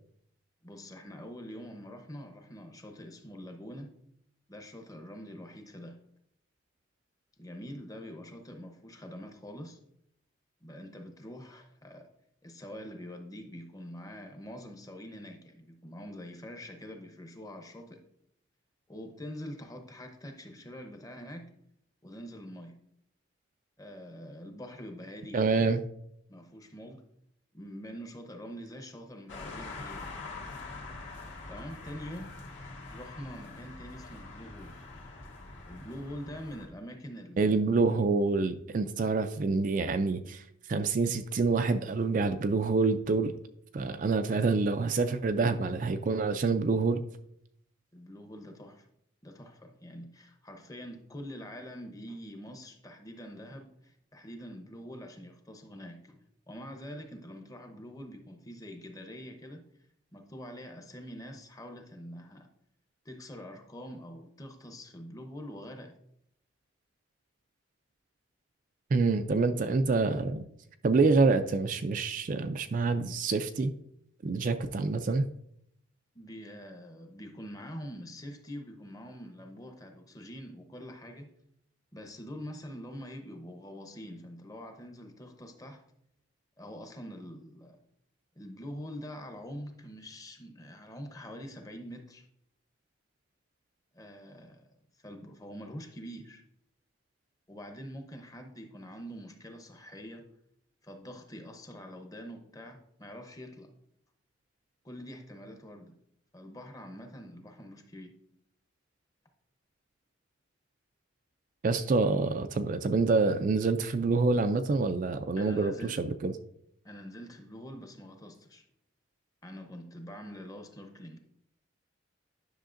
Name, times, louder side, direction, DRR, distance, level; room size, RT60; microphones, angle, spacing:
voice 1, 0.6-3.9 4.5-6.0 7.4-9.8 10.6-12.1 12.4-18.0 18.9-21.5 22.0-22.8 23.8-25.7 26.3-27.0 27.5-30.1 31.5-32.4 32.9-34.7 35.7-37.6 47.9-48.9 49.2-56.2 56.5-59.6 60.1-62.5 63.0-66.0 76.1-81.3 81.9-85.8 86.6-87.8 88.4-92.3 93.9-94.7 95.0-96.4 97.5-100.3 100.8-103.7 104.8-105.9 106.3-108.1 115.4-116.0 116.8-118.6 119.4-121.2, equal, 20° left, 5 dB, 0.8 m, -45 dB
voice 2, 25.3-25.8 37.4-40.4 40.7-43.3 43.7-47.0 68.9-70.5 70.8-73.7 74.2-75.3 111.6-116.3, right 4 dB, 40° right, 9 dB, 0.3 m, -27 dB
sound 1, 29.3-36.7, left 3 dB, 70° left, 1.7 m, -44 dB
10.0 x 6.3 x 2.5 m, 0.73 s
head